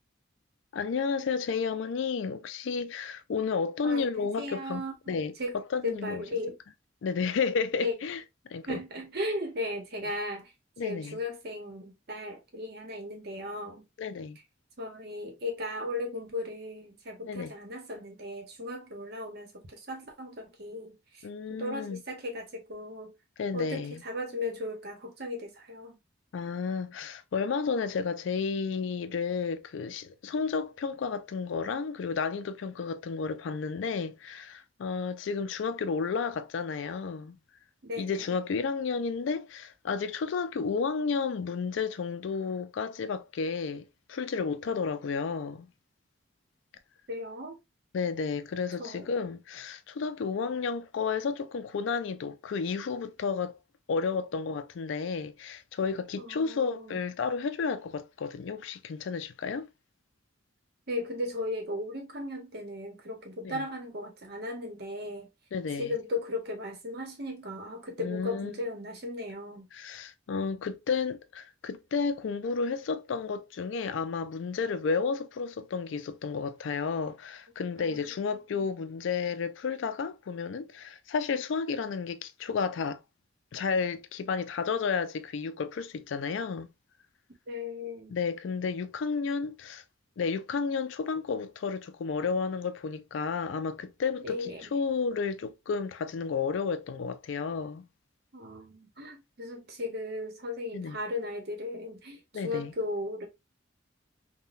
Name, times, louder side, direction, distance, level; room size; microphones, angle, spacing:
voice 1, 0.7-6.2 7.0-8.2 8.5-8.8 10.8-11.2 14.0-14.4 17.2-17.5 21.2-22.0 23.4-24.0 26.3-37.4 38.0-45.7 47.9-53.6 53.9-59.7 63.4-63.6 65.5-65.9 68.0-68.5 69.7-83.0 83.5-86.7 88.1-89.8 90.2-97.9 100.7-101.0 102.3-102.7, left 5 dB, 70° left, 0.4 m, -32 dB
voice 2, 3.8-5.1 5.4-5.5 5.8-6.6 7.8-7.9 8.6-10.5 10.8-13.8 14.8-23.1 23.5-26.0 37.8-38.4 47.1-47.6 48.8-49.1 56.2-57.0 60.9-65.3 65.8-69.7 77.8-78.1 87.5-88.1 94.2-94.7 98.3-103.2, left 2 dB, 55° right, 0.9 m, -36 dB
3.6 x 2.2 x 2.4 m
head